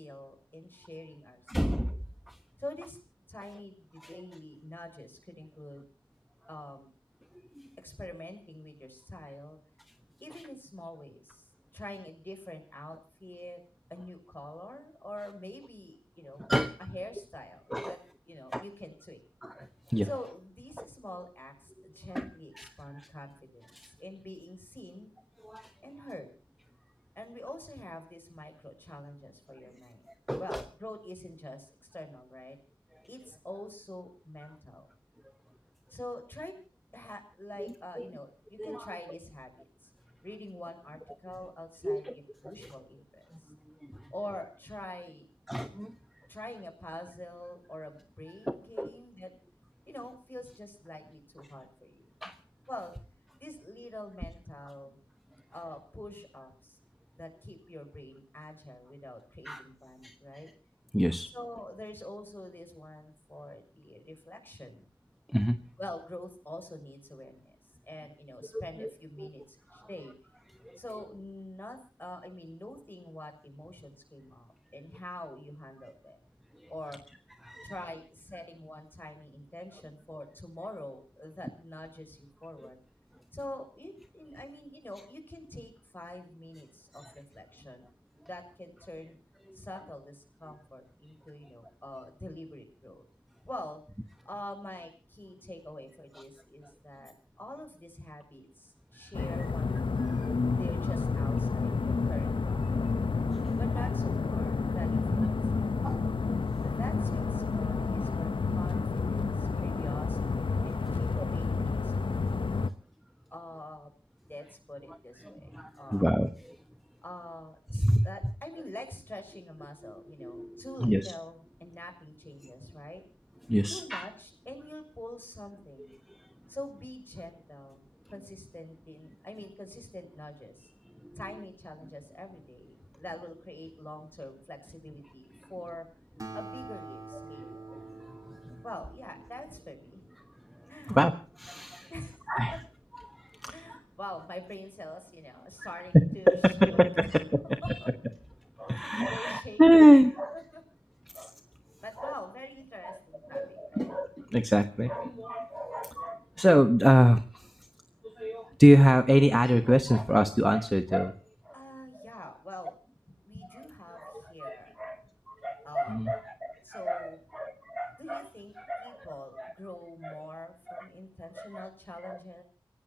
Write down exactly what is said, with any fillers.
skill in sharing our story. So these tiny daily nudges could include um, experimenting with your style, even in small ways, trying a different outfit, a new color, or maybe, you know, a hairstyle that, you know, you can tweak. Yeah. So these small acts gently expand confidence in being seen and heard. And we also have these micro challenges for your mind. Well, growth isn't just external, right? It's also mental. So try ha- like uh, you know you can try these habits. Reading one article outside your usual interests, or try trying a puzzle or a brain game that you know feels just slightly too hard for you. Well, these little mental uh, push-ups that keep your brain agile without creating panic, right? Yes. So there's also this one for the reflection. Hmm. Well, growth also needs awareness, and you know spend a few minutes each day. So not uh, I mean noting what emotions came up and how you handled them, or try setting one tiny intention for tomorrow that nudges you forward. So you in- I mean you know you can take five minutes of reflection that can turn subtle discomfort into you know uh, deliberate growth. Well, uh, my key takeaway for this is that all of these habits share one thing: they're just outside your current comfort, but not so far that you feel unstuck. That sweet spot is where confidence, curiosity, and capabilities meet. Uh, let's put it this way. Um, Wow. uh, s- that I mean, like stretching a muscle. You know, too Yes. little and nothing changes, right? Yes. Too much and you'll pull something. So be gentle, consistent in. I mean, consistent nudges, tiny challenges every day that will create long-term flexibility for a bigger leaps later. Well, yeah, that's for me. Wow. Wow, my brain cells, you know, starting to shoot. They're shaking. But wow, very interesting topic, right? Exactly. So, uh, do you have any other questions for us to answer though? Uh yeah, well, we do have here um so do you think people grow more from intentional challenges?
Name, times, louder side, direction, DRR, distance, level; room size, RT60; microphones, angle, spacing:
voice 1, 0.0-1.7 2.6-3.0 3.3-5.8 6.5-6.9 7.8-9.6 10.2-13.6 13.9-16.4 16.8-18.0 18.2-19.2 20.0-25.1 25.8-26.3 27.2-30.0 30.4-32.6 33.1-34.9 35.9-36.6 36.9-39.9 40.2-43.5 44.1-45.3 46.3-49.3 49.9-52.0 52.7-52.9 53.4-55.0 55.5-56.8 57.2-60.5 61.3-64.9 65.8-67.5 67.9-70.1 70.8-76.2 76.7-77.0 77.6-82.8 83.3-87.9 88.3-89.2 89.5-93.1 93.4-93.8 94.3-100.0 100.5-102.6 103.6-106.1 106.6-112.3 113.3-113.9 114.2-116.1 117.0-123.0 123.7-125.9 126.5-130.7 131.2-135.9 136.3-137.6 138.6-140.1 140.7-141.0 141.9-142.6 143.5-146.8 147.6-147.9 148.7-150.0 150.3-150.6 151.8-154.0 161.5-162.7 163.3-164.7 165.6-166.0 166.6-167.2 168.0-172.4, left 1 dB, 25° left, 5 dB, 6.8 m, -45 dB
voice 2, 1.5-2.0 2.3-2.4 4.0-4.2 16.4-16.8 17.7-18.0 18.5-18.6 19.4-20.1 20.8-20.9 22.1-22.3 22.5-22.7 23.0-23.1 23.7-23.9 25.4-25.7 30.3-30.6 37.6-38.0 38.6-38.9 41.8-42.1 43.3-43.4 45.5-45.9 48.8-48.9 52.2-52.4 59.4-59.6 60.0-60.1 60.9-61.3 65.3-65.6 68.5-68.9 69.2-69.3 69.7-69.8 70.6-70.8 77.4-77.7 87.0-87.1 89.5-89.6 100.1-100.4 105.1-105.3 105.8-106.0 115.2-116.6 117.7-118.0 119.8-121.1 123.5-124.1 131.0-131.2 137.4-138.5 140.9-141.9 142.3-142.6 143.0-143.8 145.6-145.7 146.3-147.8 148.6-150.3 151.1-151.3 152.0-152.1 152.8-153.0 153.2-157.5 158.0-161.2 161.5-161.6 162.0-162.1 163.9-168.3 168.6-169.5 170.0-170.2 170.7-170.9 171.4-171.7 172.0-172.2, equal, ahead, 9 dB, 1.1 m, -26 dB
sound 1, 99.1-112.7, left 4 dB, 75° left, 0.9 m, -30 dB
Acoustic guitar, 136.2-139.9, right 3 dB, 40° right, 3.4 m, -46 dB
29.0 x 17.0 x 2.9 m, 0.35 s
wide cardioid pair, 60°, 9 cm